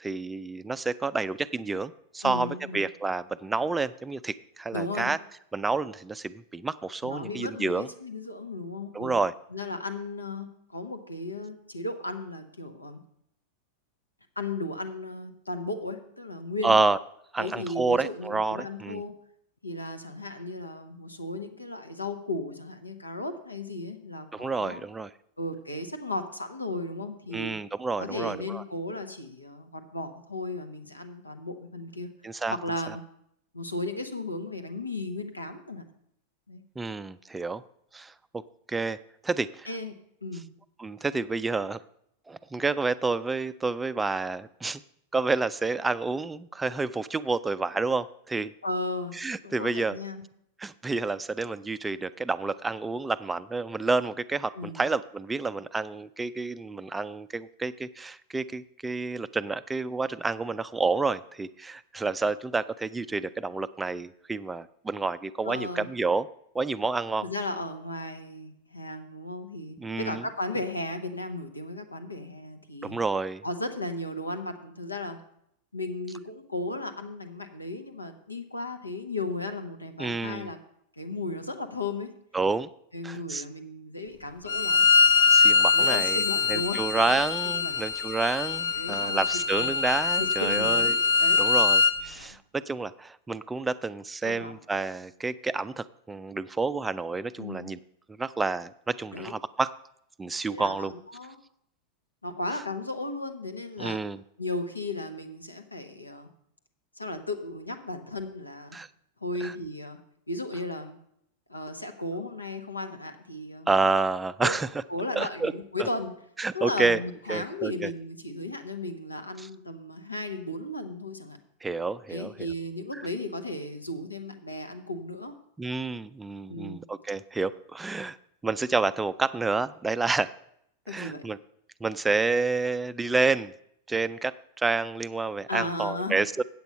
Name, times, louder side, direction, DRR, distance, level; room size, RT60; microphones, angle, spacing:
voice 1, 0.0-5.2 5.5-7.9 8.9-9.3 16.6-17.0 17.3-19.0 24.3-25.1 27.3-28.6 32.2-32.6 36.8-37.6 37.9-38.4 38.7-39.0 39.2-39.7 40.8-41.8 42.3-44.8 45.1-48.5 49.2-50.0 50.6-66.3 66.5-67.3 69.8-70.2 72.8-73.4 80.0-80.5 82.3-82.7 83.0-83.4 85.3-86.2 86.5-91.0 91.4-97.8 98.2-99.7 100.2-100.9 103.8-104.2 108.7-108.9 109.4-109.5 113.7-114.7 115.2-115.5 115.8-115.9 116.4-117.0 117.3-117.9 119.4-119.5 121.6-122.3 122.9-123.0 125.6-128.2 128.4-130.3 130.9-131.4 131.8-133.5 133.9-136.4, right 3 dB, 10° right, 14 dB, 0.3 m, -29 dB
voice 2, 2.2-2.9 4.7-5.1 7.0-9.1 9.5-13.0 14.4-16.8 17.4-19.1 19.6-24.8 25.4-27.5 28.0-32.1 32.5-33.0 33.5-35.8 36.5-36.6 39.7-39.9 40.2-40.4 48.6-49.1 49.4-50.2 54.5-54.8 65.4-65.9 67.2-73.0 73.4-75.2 75.7-80.6 81.0-82.1 82.9-84.9 85.7-87.8 88.7-89.2 89.5-89.8 90.2-91.7 92.1-92.4 94.2-94.6 97.4-97.7 99.1-99.3 100.5-101.4 102.2-104.0 104.4-106.3 107.0-108.8 109.2-110.0 110.3-111.0 111.5-113.7 114.4-114.6 114.9-116.1 116.5-121.4 122.1-125.3 126.5-126.8 130.9-131.2 135.5-136.2, left 2 dB, 80° left, 7 dB, 1.0 m, -35 dB
Bowed string instrument, 84.5-91.9, left 5 dB, 65° left, 1.0 m, -23 dB
8.3 x 8.1 x 5.4 m, 0.72 s
figure-of-eight pair, 90°, 0 cm